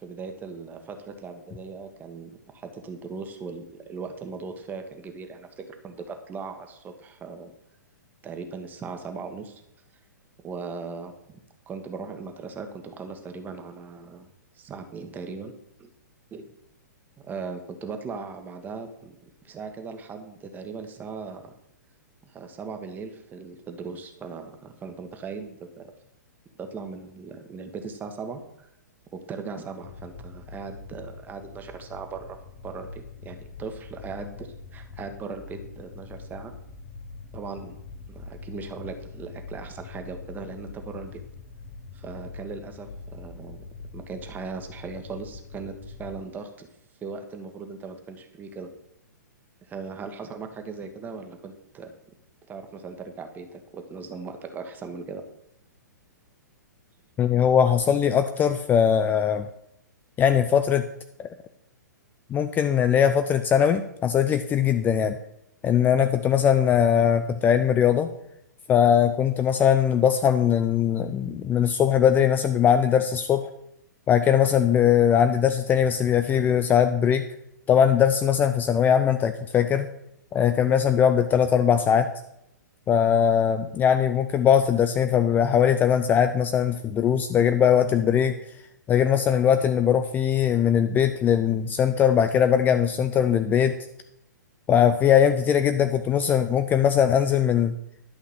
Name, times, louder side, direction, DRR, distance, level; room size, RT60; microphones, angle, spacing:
voice 1, 0.0-7.5 8.2-9.6 10.4-11.4 11.7-14.3 14.5-15.5 15.8-15.9 16.3-16.5 17.2-19.2 19.4-21.5 22.2-25.9 26.6-28.7 29.1-32.4 32.6-36.5 37.3-37.8 38.1-41.2 41.9-43.7 43.9-46.7 47.0-48.7 49.6-51.9 52.5-55.2, right 4 dB, 20° right, 6 dB, 1.5 m, -38 dB
sound 1, 29.8-46.2, left 4 dB, 50° left, 1.5 m, -43 dB
voice 2, 57.2-59.5 60.2-60.8 61.2-61.3 62.3-65.2 65.6-68.1 68.7-73.5 74.1-77.2 77.7-79.9 80.3-82.1 82.9-88.4 88.9-93.8 94.7-97.7, left 8 dB, 20° left, 9 dB, 0.5 m, -20 dB
11.5 x 5.7 x 7.3 m, 0.78 s
figure-of-eight pair, 115°, 10 cm